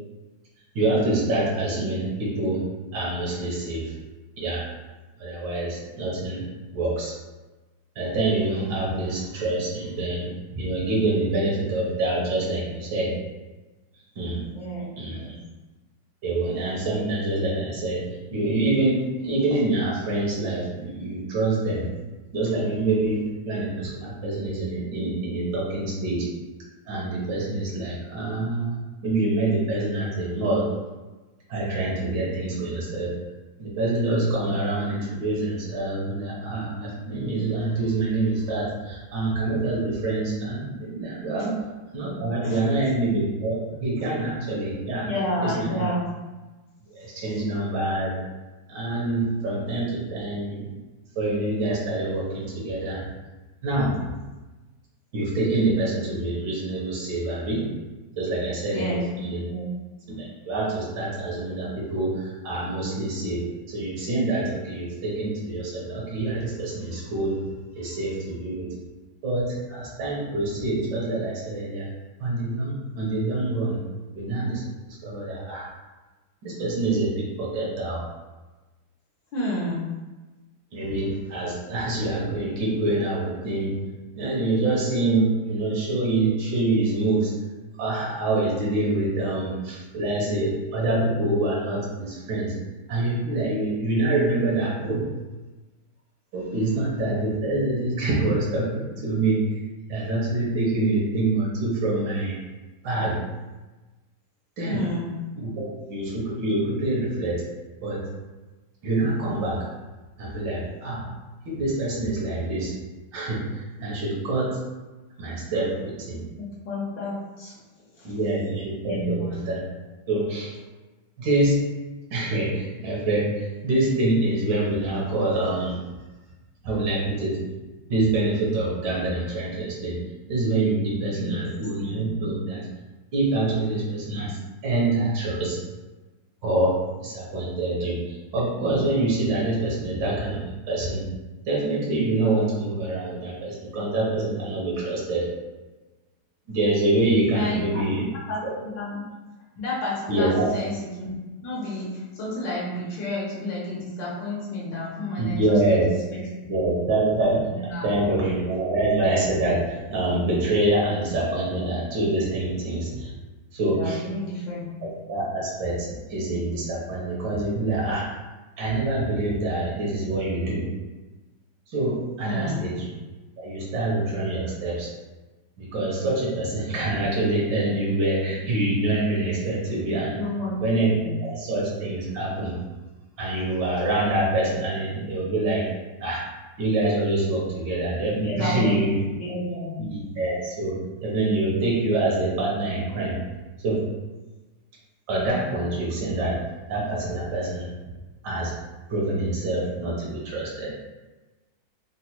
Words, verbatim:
You have to start assuming people are mostly safe. Yeah, otherwise nothing works. By the time you don't have this trust in them, you know, give them the benefit of doubt, just like you said. Hmm. Yes, yes. They won't. And sometimes, just like I said, you, you even even in our friends' life, you, you trust them. Just like maybe maybe you and the pers- a person is in a, in a, in a talking stage, and the person is like, ah, maybe you met the person at a mall while trying to get things for yourself. The person just come around, introduce himself, be like, ah, my f- name is and this, my name is that. Um, can we just be friends? And you'll be like, well, not that we are not enemies, but he can actually, yeah, this Yeah, my name. yeah. Exchange numbers, and from time to time, you, before you know, you guys started working together. Now you've taken the person to be reasonable safe, Abby. Just like I said in the Yes. in the Yes. statement, you have to start assuming that people are mostly safe. So you've seen that, okay, you've taken to yourself that, okay, yeah, this person is cool, is safe to be with. But as time proceeds, just like I said earlier, on the long on the long run, we now dis- discover that ah, this person is a pickpocketer. Hmm. Maybe as as you are going, you keep going out with him, then you just see him, you know, show you show you his moves, or how he's dealing with um, will I say, other people who are not his friends, and you be like, you you now remember that, oh, hope it's not that the person this guy was talking to me, he has actually taken a thing or two from my bag. Then Hmm. you should you quickly reflect, but you now come back and be like, ah, if this person is like this, I should cut my step with him. Contact Yes, I should cut the anyone. contact. So this, my friend, this thing is when we now call um, how will I put it? This benefit of doubt that I'm trying to explain. This is when you the person has, will now know that if actually this person has earned that trust or disappointed you. Of course, when you see that this person is that kind of a person, definitely you not want to move around with that person because that person cannot be trusted. There's a way you Yeah, can in fact, maybe, in that particular in that particular yeah, sense, it will not be something like betrayal. It will be like a disappointment that hmm, and I trusted yes, this person. yes, that, that Yeah. thank God you know that is why I said that um, betrayal and disappointment are two distinct things. So Yeah, really different. that aspect is a disappointment because you'll be like, ah, I never believed that this is what you do. So at that Hmm. stage, uh, you start withdrawing your steps because such a person can actually end you where you don't even expect to be. And Nobody. whenever such things happen and you are around that person and it- they'll be like, ah, you guys always work together. You are Definitely, you, working together. yeah, so definitely you'll take you as a partner in crime. So at that point, you've seen that that particular person has proven himself not to be trusted.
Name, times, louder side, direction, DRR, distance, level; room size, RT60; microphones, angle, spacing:
voice 1, 0.7-2.6 2.9-3.9 4.4-4.6 5.2-6.4 6.7-7.1 8.0-13.1 14.2-14.4 15.0-15.2 16.2-18.0 18.3-21.8 22.3-26.3 26.9-30.7 31.5-33.1 33.6-41.5 41.9-45.1 45.4-45.8 46.9-48.1 48.7-50.6 51.2-53.1 53.6-54.1 55.1-57.7 58.2-59.5 60.1-67.4 67.8-68.7 69.2-71.9 72.2-73.8 74.2-75.7 76.4-78.0 80.7-83.8 84.2-87.3 87.8-92.5 92.9-95.1 96.3-99.4 99.9-102.4 102.8-103.2 104.6-104.9 105.4-107.4 107.8-108.0 108.8-109.7 110.2-111.1 111.5-112.7 113.1-114.6 115.2-116.2 118.0-119.6 120.1-120.5 121.2-121.6 122.1-125.8 126.6-127.3 127.9-130.0 130.3-132.7 133.1-134.4 134.6-135.6 136.4-141.1 141.5-145.3 146.5-148.0 148.4-148.5 150.1-150.5 155.2-155.9 156.4-157.5 157.8-163.1 163.5-164.0 164.8-168.1 168.6-170.7 171.7-172.9 173.4-174.9 175.6-180.2 180.6-180.9 181.2-182.5 183.2-185.7 186.0-186.2 186.6-188.9 189.8-193.2 193.6-193.8 195.1-196.4 196.7-197.7 198.2-198.5 198.9-200.7, right 2 dB, 85° right, -4 dB, 1.5 m, -26 dB
voice 2, 14.5-15.3 41.3-41.4 42.4-42.9 45.0-46.1 58.7-59.7 79.3-79.8 104.7-105.1 116.4-117.5 117.9-118.1 118.8-119.3 131.1-131.4 147.3-149.1 149.6-151.1 151.4-156.5 156.8-156.9 157.5-158.1 163.7-164.6 172.2-172.6 180.1-180.6 180.9-181.1 188.1-188.9 189.2-189.8, left 1 dB, 75° left, -6 dB, 1.5 m, -31 dB
4.1 x 2.1 x 2.8 m, 1.2 s
omnidirectional pair, 2.0 m